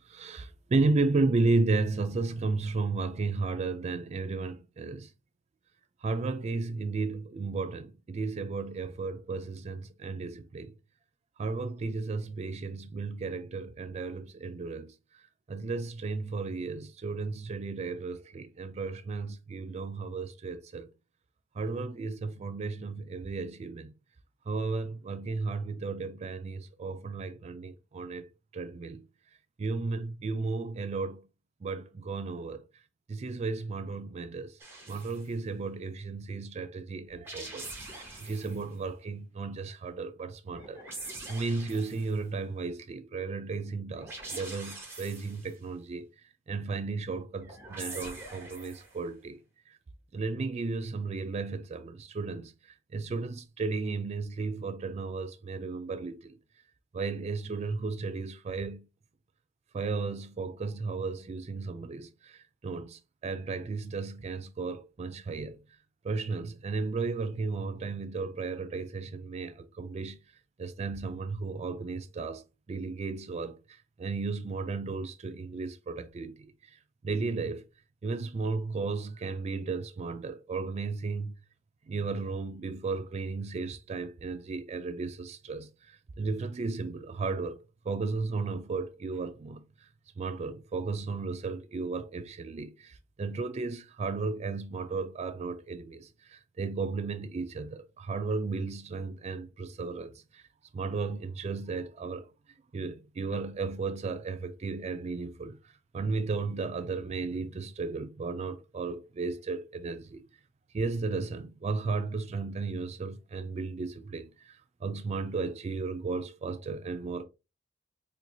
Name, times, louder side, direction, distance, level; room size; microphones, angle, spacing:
voice 1, 0.0-5.1 6.0-10.7 11.4-20.9 21.5-23.9 24.5-28.3 28.5-29.1 29.6-31.3 31.6-32.6 33.1-34.6 34.9-40.8 41.3-46.1 46.5-49.4 49.7-49.8 50.1-56.4 56.9-58.9 59.7-65.6 66.0-70.2 70.6-76.8 77.0-77.7 78.0-81.3 81.9-87.6 87.8-89.9 90.2-100.4 100.7-102.3 102.7-110.3 110.7-117.2, right 3 dB, 35° right, 0.3 m, -34 dB
sound 1, 34.6-35.3 37.1-38.7 40.5-42.2 43.9-45.5 47.4-49.0, right 2 dB, 10° right, 1.0 m, -44 dB
4.3 x 2.6 x 2.3 m
head